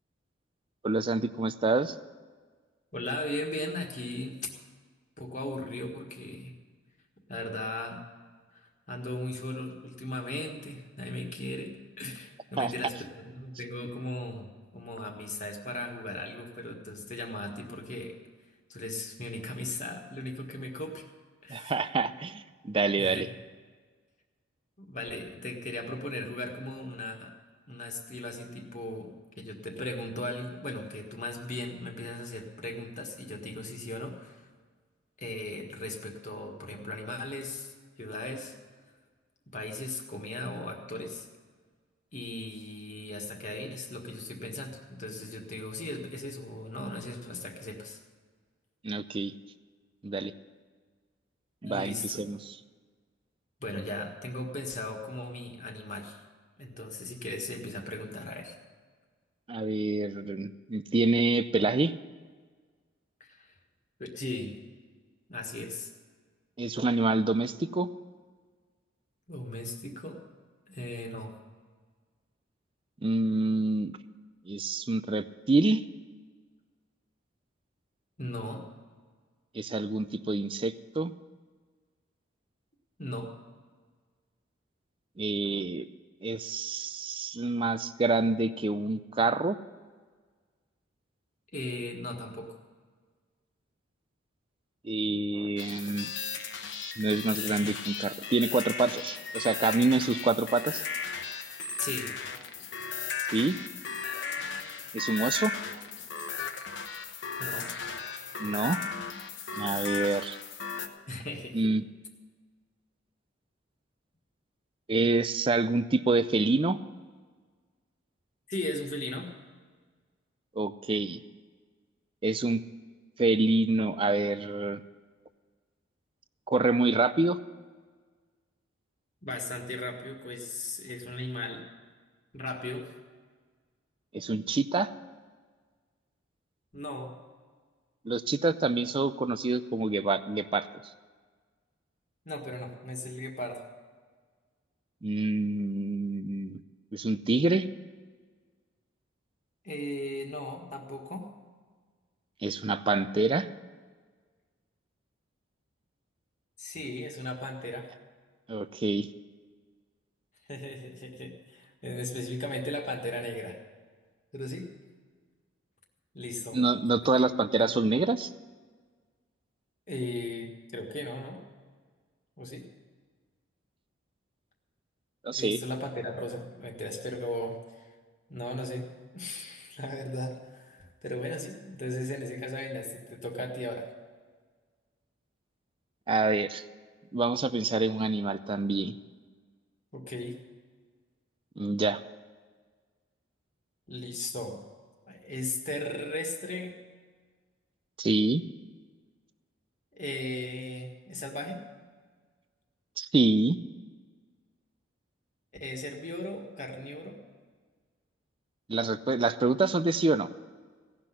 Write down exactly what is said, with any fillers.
Hola Santi, ¿cómo estás? Hola, bien, bien, aquí un poco aburrido porque la verdad ando muy solo últimamente, nadie me quiere, no me tiras, pero no tengo como, como amistades para jugar algo, pero entonces te llamaba a ti porque tú eres mi única amistad, lo único que me copia. Dale, dale. Vale, te quería proponer jugar como una, una estilo así tipo que yo te pregunto algo, bueno, que tú más bien me empiezas a hacer preguntas y yo te digo si sí o no eh, respecto, por ejemplo, animales, ciudades, países, comida o actores, y hasta que adivines lo que yo estoy pensando. Entonces yo te digo, sí, es, es eso, o no, no es eso, hasta que sepas. Ok, dale. Va, Listo. empecemos. Bueno, ya tengo pensado como mi animal. Entonces, si quieres, empieza a preguntar a ver. A ver, ¿tiene pelaje? Sí, así es. ¿Es un animal doméstico? Doméstico. Eh, no, Mm, ¿es un reptil? no, ¿Es algún tipo de insecto? no. Eh, ¿es más grande que un carro? Eh, no, tampoco. Eh, no es más grande que un carro. ¿Tiene cuatro patas? O sea, ¿camina en sus cuatro patas? Sí, Sí. ¿Es un oso? no. No. A ver. mm, ¿Es algún tipo de felino? Sí, es un felino. Ok. Es un felino. A ver. ¿Corre muy rápido? Bastante rápido, pues es un animal rápido. ¿Es un chita? No, Los chitas también son conocidos como guepa- guepardos. no, pero no, no es el guepardo. Mm, ¿es un tigre? Eh, no, tampoco. ¿Es una pantera? Sí, es una pantera. Ok. Específicamente la pantera negra. Pero sí, listo. ¿No, no todas las panteras son negras? Eh, creo que no, ¿no? ¿O sí? No He sé. visto la pantera rosa, mentiras, pero no, no sé. La verdad. Pero bueno, sí. Entonces en ese caso, adivinaste, te toca a ti ahora. A ver. Vamos a pensar en un animal también. Ok, Ya. listo. Es terrestre, Sí. eh, es salvaje, Sí. es herbívoro, carnívoro. Las, respu- las preguntas son de sí o no.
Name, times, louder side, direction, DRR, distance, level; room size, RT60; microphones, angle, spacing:
voice 1, 0.8-1.9 12.6-12.7 21.5-23.3 48.8-49.3 50.0-50.3 51.6-52.6 59.5-61.9 66.6-67.9 73.0-74.0 74.5-75.8 79.5-81.1 85.2-85.8 86.2-89.6 94.8-96.1 97.0-100.8 103.3-103.6 104.9-105.5 108.4-108.8 109.6-110.4 111.5-111.9 114.9-116.8 120.6-121.2 122.2-122.6 123.2-124.8 126.5-127.4 134.1-134.9 138.0-140.7 145.0-146.6 146.9-147.7 152.4-153.5 158.5-159.1 166.5-168.3 175.2-175.6 186.1-186.6 187.1-188.9 191.6-192.0 198.0-198.4 203.0-203.6 208.7-210.3, right 3 dB, 25° right, 14 dB, 0.4 m, -27 dB
voice 2, 2.9-4.4 5.2-6.5 7.3-8.0 8.9-18.2 18.7-21.0 21.4-21.8 22.1-22.2 23.0-23.3 24.8-27.3 27.7-34.4 35.2-37.7 38.0-38.5 39.5-41.3 42.1-48.0 51.6-52.3 53.6-56.2 56.6-58.5 63.3-63.5 64.0-64.5 65.3-65.9 69.3-70.2 70.7-71.3 78.2-78.6 83.0-83.3 91.5-92.6 101.8-102.1 107.4-107.7 111.1-111.7 118.5-119.3 129.2-131.7 132.3-132.9 136.7-137.1 142.2-143.7 149.6-151.3 156.6-157.9 160.5-163.6 164.3-164.7 166.1-166.6 167.1-167.3 167.6-167.7 169.9-171.4 172.4-172.7 175.3-177.9 178.3-183.9 189.9-190.4 193.9-194.6 195.1-196.7 199.9-201.6 205.6-207.2, left 1 dB, 40° left, 3 dB, 1.6 m, -37 dB
sound 1, 95.6-110.9, left 6 dB, 65° left, 1.1 m, -36 dB
16.5 x 6.0 x 9.8 m, 1.5 s
head